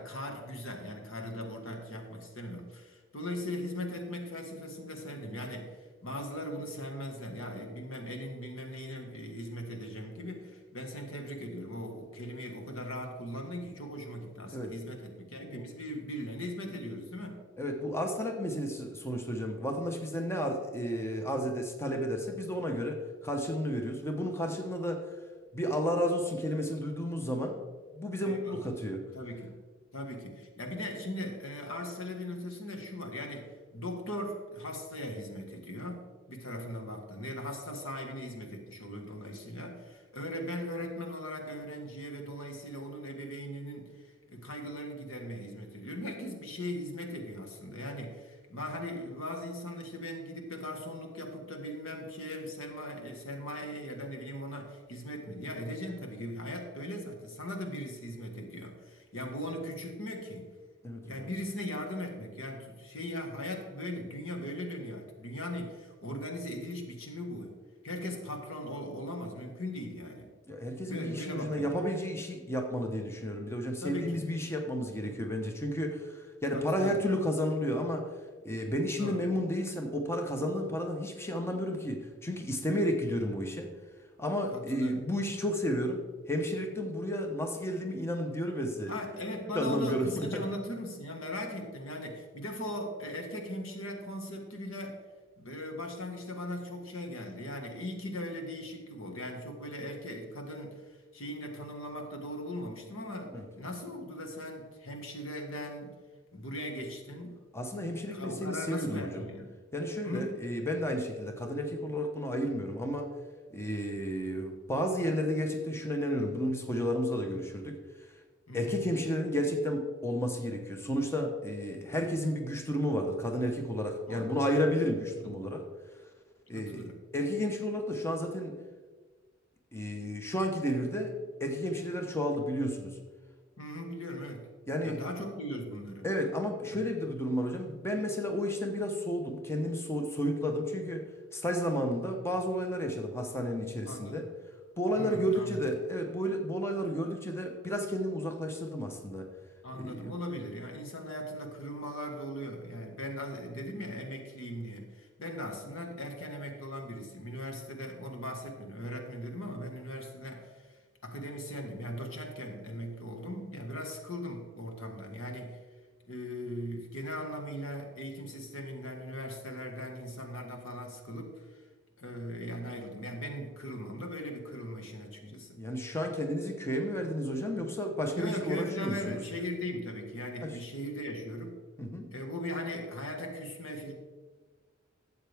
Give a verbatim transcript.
Kar güzel, yani karı da orada şey yapmak istemiyorum. Dolayısıyla hizmet etmek felsefesini de sevdim. Yani bazıları bunu sevmezler. Ya bilmem elin bilmem neyine hizmet edeceğim gibi. Ben seni tebrik ediyorum. O, o kelimeyi o kadar rahat kullandın ki çok hoşuma gitti aslında. Evet. Hizmet etmek. Yani hepimiz bir, birilerine hizmet ediyoruz değil mi? Evet, bu arz talep meselesi sonuçta hocam. Vatandaş bizden ne arz, e, arz ederse, talep ederse biz de ona göre karşılığını veriyoruz. Ve bunun karşılığında da bir Allah razı olsun kelimesini duyduğumuz zaman bu bize evet, mutluluk katıyor. Tabii ki. Tabii ki. Ya bir de şimdi e, arz talebin ötesinde şu var. Yani doktor hastaya hizmet ediyor. Bir tarafından baktığında ya da hasta sahibine hizmet etmiş oluyor dolayısıyla. Öyle ben öğretmen olarak öğrenciye ve dolayısıyla onun ebeveyninin kaygılarını gidermeye hizmet ediyorum. Herkes bir şeye hizmet ediyor aslında. Yani hani bazı insanlar işte ben gidip de garsonluk yapıp da bilmem şeye sermaye, sermayeye ya da ne bileyim ona hizmet mi? Ya edeceğim tabii ki. Hayat böyle zaten. Sana da birisi hizmet ediyor. Ya bu onu küçültmüyor ki. Evet. Yani birisine yardım etmek. Yani şey ya hayat böyle, dünya böyle dönüyor artık. Dünyanın organize ediliş biçimi bu. Herkes patron ol, olamaz. Mümkün değil yani. Ya herkesin evet, bir işin ucunda yapabileceği işi yapmalı diye düşünüyorum. Bir de hocam sevdiğimiz bir işi yapmamız gerekiyor bence. Çünkü yani para her türlü kazanılıyor ama e, ben işimde memnun değilsem o para kazandığım paradan hiçbir şey anlamıyorum ki. Çünkü istemeyerek gidiyorum bu işe. Ama e, bu işi çok seviyorum. Hemşirelikten buraya nasıl geldiğimi inanın diyorum ya size. Ha, evet, bana onu kısaca anlatır mısın ya? Merak ettim yani. Bir defa o erkek hemşire konsepti bile e, başlangıçta bana çok şey geldi. Yani iyi ki de öyle değişiklik oldu. Yani çok böyle erkek, kadın şeyini de tanımlamakta doğru bulmamıştım ama evet. Nasıl oldu da sen hemşireden buraya geçtin? Aslında hemşirelik mesleğini seviyorum hocam. Yani, yani şöyle, e, ben de aynı şekilde kadın erkek olarak bunu ayırmıyorum ama e, bazı yerlerde gerçekten şuna inanıyorum. Bunu biz hocalarımızla da görüşürdük. Erkek hemşirelerin gerçekten olması gerekiyor. Sonuçta e, herkesin bir güç durumu vardır. Kadın erkek olarak. Yani bunu ayırabilirim güç durumu olarak. E, erkek hemşire olarak da şu an zaten e, şu anki devirde erkek hemşireler çoğaldı biliyorsunuz. Hı, biliyorum evet. Yani, yani daha çok biliyoruz bunları. Evet ama şöyle bir durum var hocam. Ben mesela o işten biraz soğudum. Kendimi so soyutladım. Çünkü staj zamanında bazı olaylar yaşadım hastanenin içerisinde. Hı. Bu olayları gördükçe de, evet bu, bu olayları gördükçe de biraz kendimi uzaklaştırdım aslında. Anladım, ee, olabilir. Yani insan hayatında kırılmalar da oluyor. Yani ben dedim ya emekliyim diye. Ben de aslında erken emekli olan birisiyim. Üniversitede onu bahsetmedim, öğretmen dedim ama ben üniversitede akademisyendim. Yani doçentken emekli oldum. Yani biraz sıkıldım ortamdan. Yani e, genel anlamıyla eğitim sisteminden, üniversitelerden, insanlardan falan sıkılıp yani ayrıldım. Yani benim kırılmam da böyle bir kırılma işin açıkçası. Yani şu an kendinizi köye mi verdiniz hocam yoksa başka bir şey uğraşıyor musunuz? Şehirdeyim tabii ki. Yani bir şehirde yaşıyorum. Hı hı. E, bu bir hani hayata küsme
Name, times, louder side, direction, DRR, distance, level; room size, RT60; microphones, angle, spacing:
voice 1, 0.0-17.4 28.2-28.7 29.1-29.6 29.9-60.5 61.1-67.6 67.8-70.3 70.9-71.7 73.8-74.3 76.5-77.0 79.0-79.3 84.5-85.0 88.9-95.0 95.4-106.0 106.3-107.4 108.1-109.5 110.0-110.4 118.5-118.8 124.1-124.4 125.2-125.4 126.5-127.0 133.6-134.5 134.8-136.1 136.7-136.8 143.8-144.3 144.9-145.7 149.6-165.6 166.1-171.6 172.0-175.6 178.1-181.6 182.1-183.9, equal, 80° left, 2 dB, 1.6 m, -39 dB
voice 2, 17.6-25.1 25.5-27.6 27.9-29.0 60.8-61.3 70.5-78.1 78.4-83.7 84.2-86.0 86.3-88.9 89.5-90.4 103.3-103.5 107.5-109.2 109.7-113.1 113.5-117.8 118.5-125.6 126.5-126.8 127.1-128.5 129.7-132.9 134.7-135.0 136.0-141.1 141.3-144.3 144.8-149.3 149.7-150.1 175.2-179.2 180.4-180.5 181.8-182.1, equal, 15° left, 3 dB, 0.9 m, -32 dB
12.0 x 8.0 x 3.5 m, 1.4 s
head